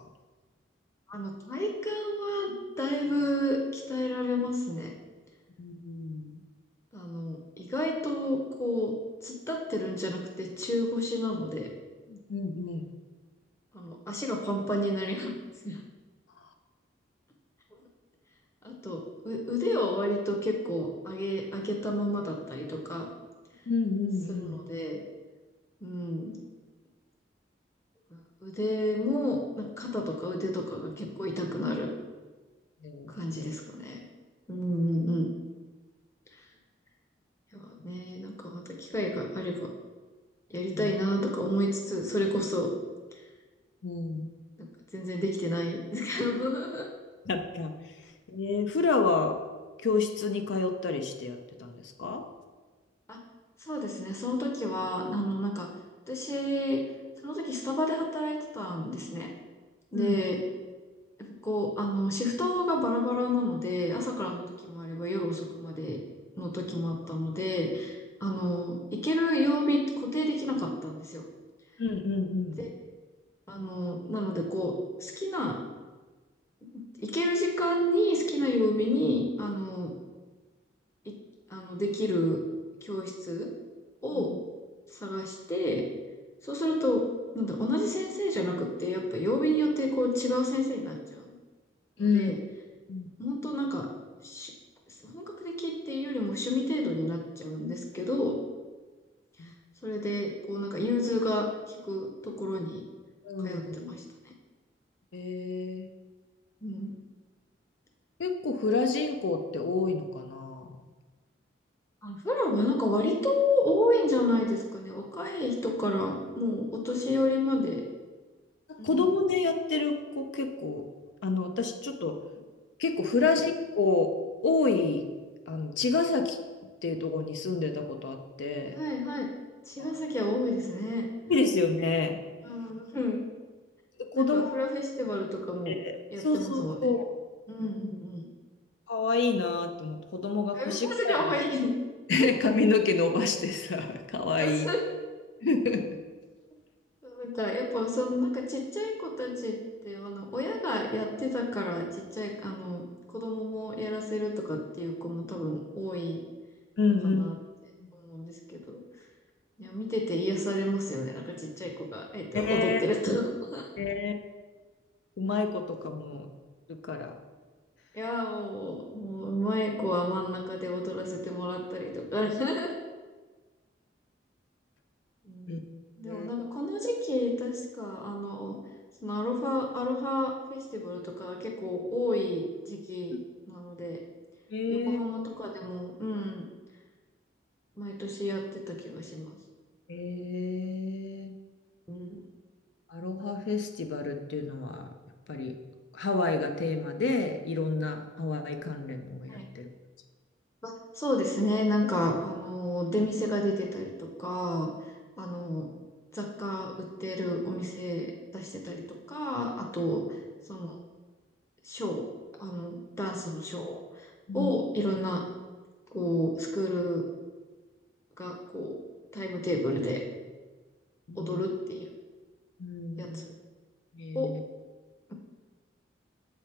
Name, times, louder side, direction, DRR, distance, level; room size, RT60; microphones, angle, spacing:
voice 1, 1.1-4.9 6.9-8.9 9.2-11.7 13.7-15.3 15.6-15.8 18.6-23.1 24.3-25.0 25.8-26.4 28.1-31.9 33.1-34.0 34.5-35.3 37.5-39.7 40.5-42.7 44.9-46.9 53.1-53.2 53.7-55.7 56.1-56.8 57.2-59.3 59.9-60.4 61.4-66.0 66.4-71.2 72.6-72.7 73.5-74.7 75.0-75.5 76.7-79.9 81.1-81.2 81.5-82.4 82.8-83.5 84.0-84.3 85.0-85.8 86.4-87.0 87.3-91.3 92.1-92.4 93.2-93.9 94.2-94.5 95.0-98.4 99.8-101.4 101.8-102.8 103.4-104.0 106.6-107.0 112.0-117.8 118.8-119.1 123.1-123.3 128.6-129.3 129.7-131.1 132.5-133.2 134.1-135.8 136.1-136.7 137.5-138.3 140.5-141.7 142.2-142.3 144.4-144.8 147.0-152.8 153.1-156.2 157.0-157.3 158.0-158.8 159.6-163.7 167.9-172.7 175.2-175.5 176.0-178.6 179.0-183.2 183.5-184.0 184.7-186.5 187.8-189.3 191.9-192.2 199.3-199.5 200.6-204.7 205.2-205.7 206.1-206.7 207.0-208.8 209.1-210.0 210.5-210.8 211.6-212.0 212.4-213.8 214.3-215.2 215.9-217.0 218.2-218.7 219.1-220.0 221.2-221.9 223.0-223.3 224.1-224.3, left 1 dB, 15° left, 1 dB, 0.6 m, -31 dB
voice 2, 5.6-6.4 12.1-12.9 23.7-24.6 32.8-33.5 40.7-40.9 43.8-44.3 47.3-47.7 48.3-49.4 49.8-52.2 59.9-60.2 71.8-72.6 84.1-84.4 92.0-92.4 92.9-93.1 99.4-99.5 103.2-103.7 105.1-105.9 108.2-110.7 118.7-120.9 121.2-122.2 122.8-124.1 124.4-125.0 125.5-126.4 126.8-128.7 129.8-129.9 131.3-132.2 134.1-134.6 135.7-137.1 138.9-141.3 142.1-144.7 145.4-145.9 156.8-157.3 157.8-157.9 162.3-162.8 163.8-164.2 165.2-166.3 166.7-167.1 175.5-175.6 176.1-176.3 183.1-183.2 184.5-185.0 189.9-191.3 192.9-194.9 195.3-195.5 195.9-199.7 214.3-214.5 221.1-221.4 222.6-223.2 223.9-224.4, left 4 dB, 80° left, 6 dB, 0.5 m, -29 dB
7.4 x 3.4 x 4.3 m, 1.3 s
head